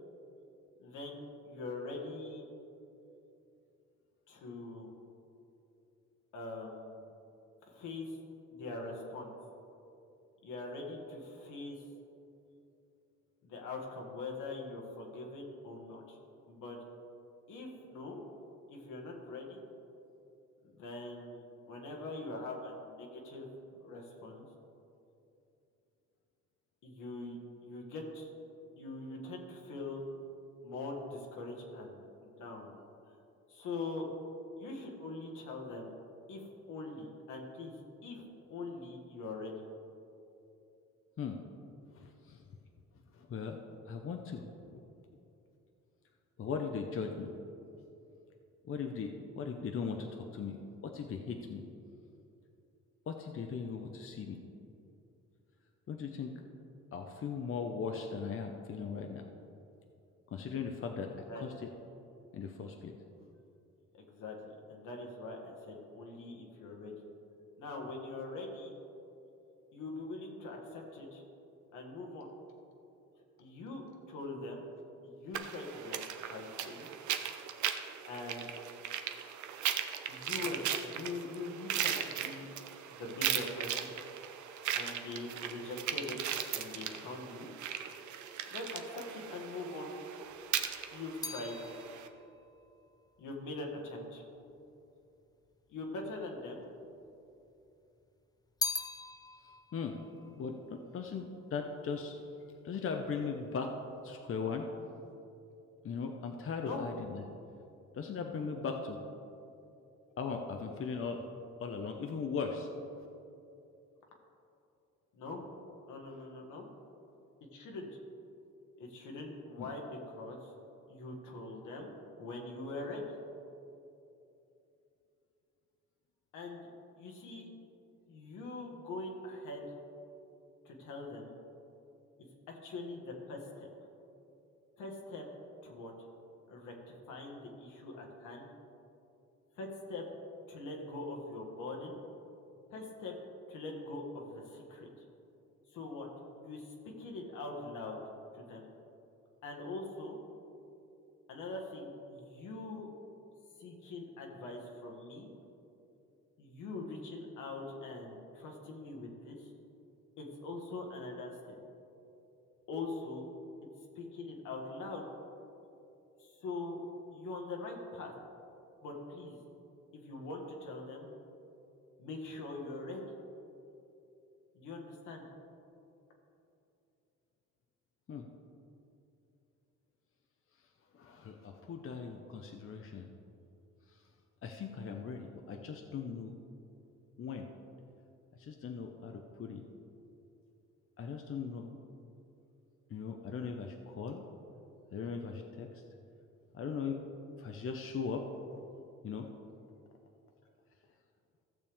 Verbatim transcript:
then you're ready to um, face their response. You are ready to face the outcome, whether you're forgiven or not. But if no, if you're not ready, then whenever you have a negative response, you you get you you tend to feel more discouraged and down. So you should only tell them if only, and please, if only you are ready. Hmm. Well, I want to. But what if they judge me? What if they what if they don't want to talk to me? What if they hate me? What if they don't even want to see me? Don't you think I'll feel more worse than I am feeling right now? Considering the fact that I caused it in the first place. Exactly. And that is why I said only if you're ready. Now when you're ready, you'll be willing to accept it and move on. You told them, you said what I said, and you you you you can be the bigger person, and they rejected it and they found you. Then accept it and move on. You've tried. You've made an attempt. You're better than them. Hmm. But doesn't that just doesn't that bring me back to square one? You know, I'm tired of No, hiding that. Doesn't that bring me back to how I've been feeling all all along? Even worse. no, no, no, no, no, no. It shouldn't. It shouldn't. Why? Because you told them when you were ready. And you see, you going ahead to tell them is actually the first step. First step toward rectifying the issue at hand. First step to let go of your burden. First step to let go of the secret. So what? You're speaking it out loud to them. And also, another thing, you seeking advice from me, you reaching out and trusting me with this, it's also another step. Also, it's speaking it out loud. So you're on the right path. But please, if you want to tell them, make sure you're ready. Do you understand? Hmm. Well, I'll put that in consideration. I think I am ready, but I just don't know when. I just don't know how to put it. I just don't know. You know, I don't know if I should call. I don't know if I should text. I don't know if I should just show up. You know,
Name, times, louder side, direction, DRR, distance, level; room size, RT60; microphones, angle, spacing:
voice 1, 0.8-2.5 4.3-4.9 6.3-7.1 7.7-8.2 8.5-9.3 10.4-11.8 13.4-16.2 16.5-16.8 17.5-18.2 18.7-19.6 20.6-23.5 23.8-24.5 26.8-28.3 28.8-30.0 30.6-32.7 33.5-34.1 34.6-35.9 36.3-37.7 38.0-38.2 38.5-39.5 61.3-61.4 64.0-67.0 67.6-68.8 69.7-71.2 71.7-72.3 73.4-74.7 75.0-76.0 76.3-76.9 78.1-78.6 80.1-82.5 82.9-83.9 84.7-86.2 86.5-87.5 88.5-89.9 90.9-91.7 93.2-94.3 95.7-96.6 106.6-106.9 115.1-115.5 115.9-116.7 117.5-117.9 118.8-120.5 120.9-121.9 122.2-123.1 126.3-126.7 127.0-127.5 128.1-129.7 130.7-131.3 132.5-133.9 134.8-135.3 135.6-135.9 136.5-138.5 139.6-140.1 140.5-142.0 142.7-143.2 143.5-144.9 145.7-148.0 148.3-148.7 149.4-150.2 151.3-152.9 153.6-155.3 156.4-159.5 160.2-161.6 162.7-163.3 164.0-165.1 166.2-166.8 167.1-168.1 168.8-169.4 169.9-171.1 172.0-173.1 174.6-175.3, left 2 dB, 80° left, 0 dB, 1.7 m, -43 dB
voice 2, 41.9-42.4 43.1-43.6 43.9-44.8 46.4-47.3 48.6-50.6 50.8-51.6 53.1-54.4 55.9-56.3 56.9-59.3 60.3-61.7 62.3-62.9 99.7-100.0 100.4-102.2 102.6-103.7 104.0-104.6 105.8-107.3 107.9-109.0 110.2-111.2 111.6-112.7 119.6-119.7 178.1-178.3 180.9-183.1 184.4-186.4 187.2-187.5 188.4-189.6 191.0-191.8 192.9-194.2 194.9-195.8 196.5-197.0 197.4-198.2 199.0-199.3, left 5 dB, 45° left, 4 dB, 0.7 m, -39 dB
sound 1, 75.3-92.1, right 9 dB, 75° right, 0.7 m, -38 dB
sound 2, 90.2-94.7 95.5-96.3 96.5-97.7 98.0-101.5 101.8-102.3, left 3 dB, 15° left, 0.4 m, -43 dB
15.0 x 6.8 x 3.5 m, 2.8 s
cardioid pair, 90°, 30 cm